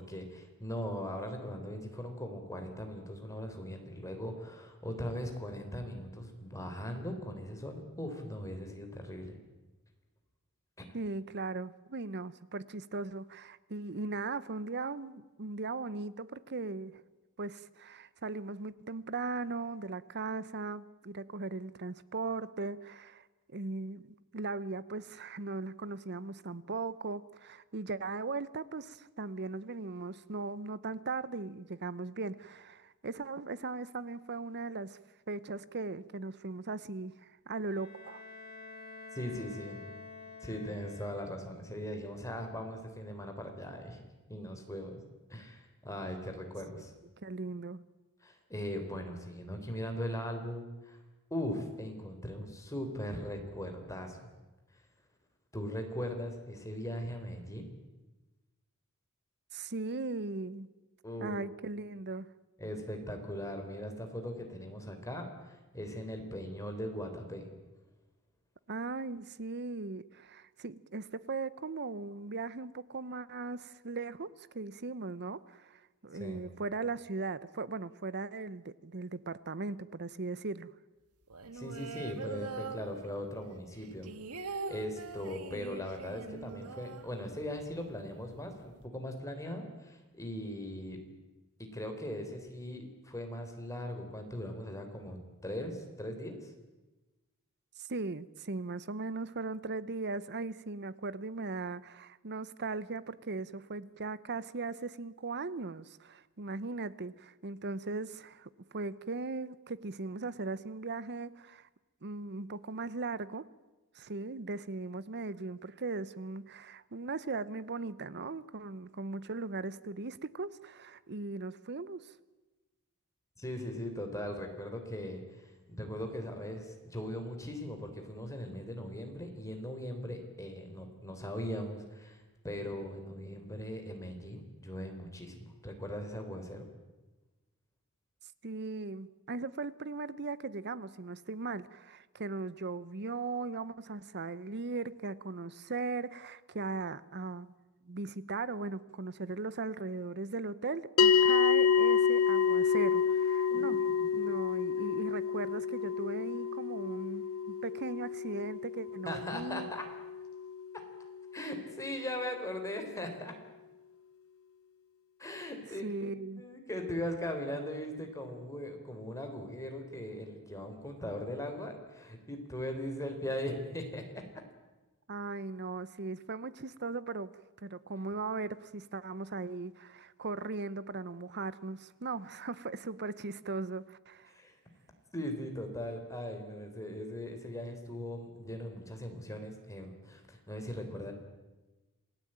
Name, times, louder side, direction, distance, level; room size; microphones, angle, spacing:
voice 1, 0.0-9.4 10.8-10.9 39.1-39.8 40.4-44.0 44.3-45.0 45.3-46.9 48.2-51.0 51.3-54.3 55.5-57.7 61.0-61.4 62.6-67.5 76.2-76.5 81.5-84.1 84.7-91.0 91.6-96.5 123.4-136.7 153.5-154.1 159.0-159.8 161.3-163.3 165.2-166.1 166.4-174.2 184.3-184.5 185.1-191.1, left 1 dB, 15° left, 3.7 m, -39 dB
voice 2, 10.9-17.0 17.4-23.2 23.5-24.0 24.3-35.0 35.3-38.2 47.2-47.8 59.5-60.7 61.2-62.3 68.7-80.7 97.8-111.7 112.0-113.5 113.9-122.1 138.4-147.5 147.8-153.8 154.1-159.7 165.8-166.4 175.1-177.3 177.6-184.3, right 3 dB, 50° right, 0.9 m, -38 dB
Bowed string instrument, 37.7-41.6, left 4 dB, 45° left, 4.8 m, -49 dB
sound 1, 81.3-83.4 83.7-87.7 88.0-88.1 88.3-88.9, right 4 dB, 85° right, 1.5 m, -43 dB
sound 2, 151.0-161.5, left 6 dB, 70° left, 0.9 m, -29 dB
27.0 x 17.5 x 8.9 m
head